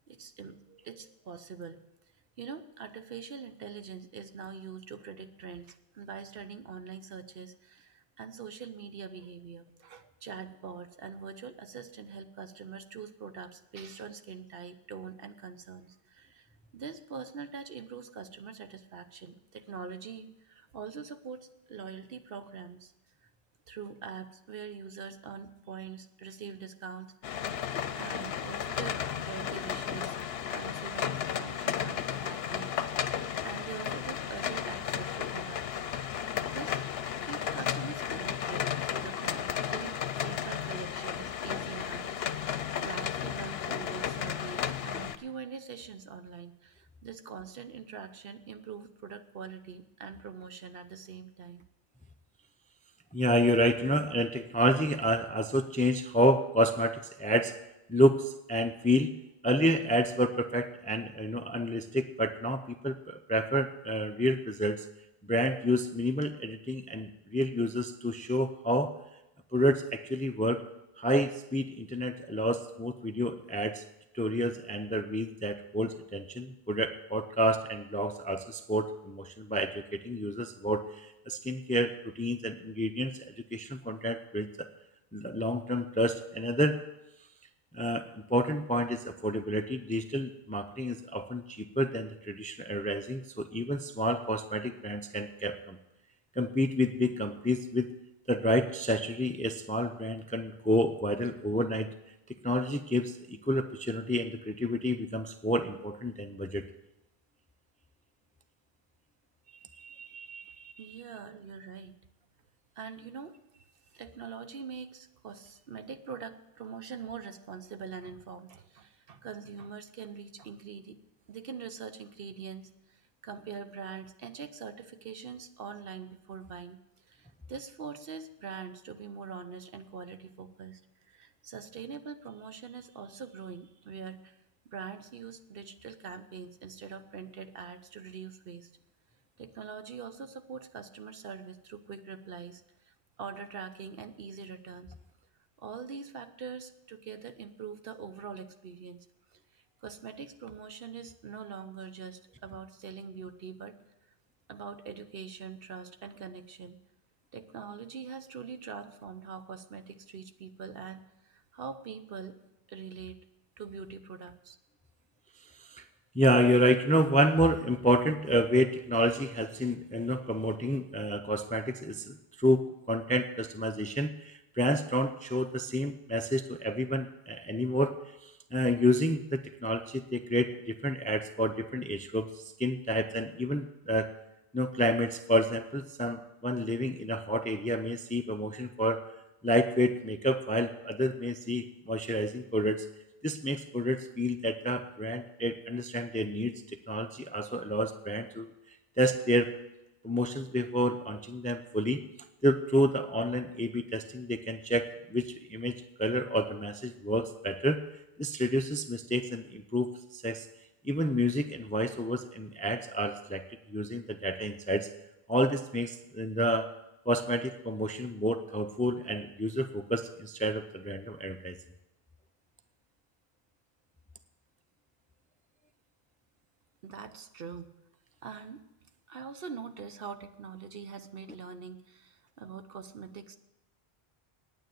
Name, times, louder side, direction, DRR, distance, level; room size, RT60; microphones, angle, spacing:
voice 1, 0.1-1.8 2.4-22.9 23.2-23.3 23.7-27.1 27.9-30.2 30.5-35.8 36.5-36.8 37.2-51.6 110.8-111.9 112.8-113.4 113.9-121.0 121.3-126.8 127.1-130.8 131.1-134.4 134.7-138.7 139.4-144.9 145.6-149.1 149.3-153.8 154.5-156.8 157.3-162.4 162.7-163.2 163.6-164.6 226.8-227.8 228.2-228.6 229.1-233.4, right 6 dB, 65° right, 10 dB, 1.0 m, -43 dB
sound 1, 27.2-45.2, left 9 dB, 75° left, 0.9 m, -34 dB
voice 2, 53.1-57.6 57.9-59.2 59.4-64.9 65.3-68.9 69.5-70.6 71.0-73.8 74.1-84.7 85.1-86.8 87.7-95.8 96.4-97.9 98.3-101.9 102.4-106.6 109.8-111.0 165.6-165.8 166.1-178.0 178.2-184.1 184.5-189.0 189.4-192.9 193.2-196.5 196.9-198.5 199.0-199.5 200.0-202.0 202.4-207.8 208.2-210.5 210.8-213.4 213.7-214.9 215.3-216.7 217.1-221.6, equal, 10° left, 9 dB, 0.3 m, -29 dB
9.4 x 9.2 x 9.3 m, 0.94 s
omnidirectional pair, 1.0 m